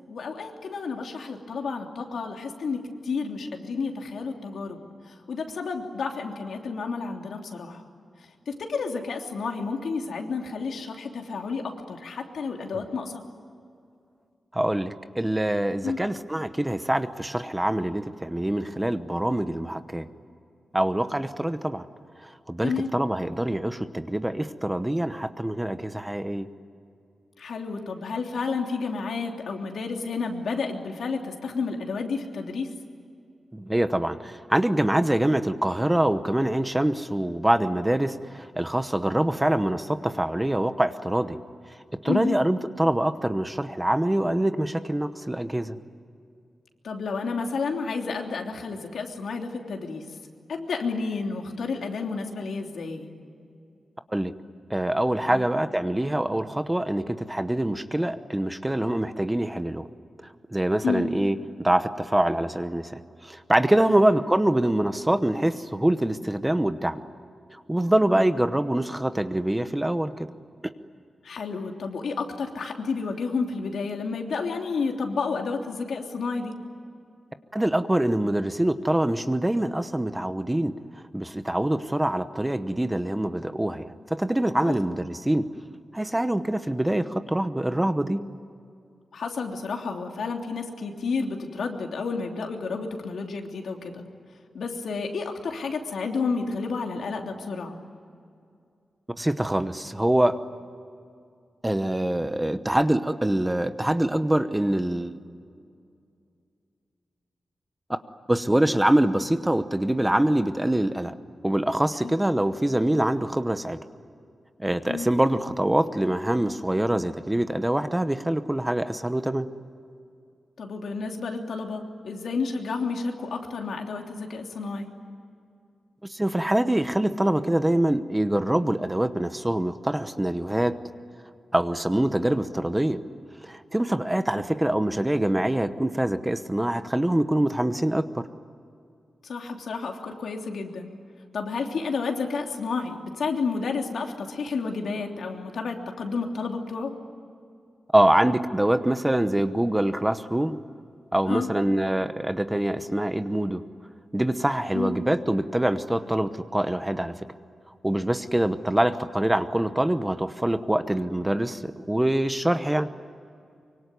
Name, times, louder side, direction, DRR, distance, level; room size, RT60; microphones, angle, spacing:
voice 1, 0.1-4.8 5.1-7.8 8.5-13.2 15.8-16.0 22.6-22.9 27.4-32.7 42.1-42.4 46.8-50.0 50.5-53.1 55.3-55.4 60.8-61.1 63.9-64.1 71.2-76.5 84.6-84.7 89.1-94.0 94.5-97.7 112.0-112.1 114.8-115.1 120.6-124.9 139.2-140.9 141.3-146.9 151.2-151.5 154.7-154.9, left 4 dB, 80° left, 2 dB, 3.2 m, -31 dB
voice 2, 14.5-20.1 20.7-21.8 22.2-26.5 33.5-41.4 41.9-45.8 54.1-54.3 54.7-59.9 60.5-67.0 67.5-70.3 77.5-80.7 81.1-85.5 85.9-88.3 99.2-100.4 101.6-105.2 108.3-111.1 111.4-113.8 114.6-119.5 126.1-130.8 131.5-133.0 133.4-138.3 147.9-150.6 151.1-153.6 154.1-157.1 157.8-162.9, right 1 dB, 10° right, 10 dB, 0.9 m, -24 dB
25.0 x 24.5 x 9.5 m, 2.4 s
wide cardioid pair, 155°, 0 cm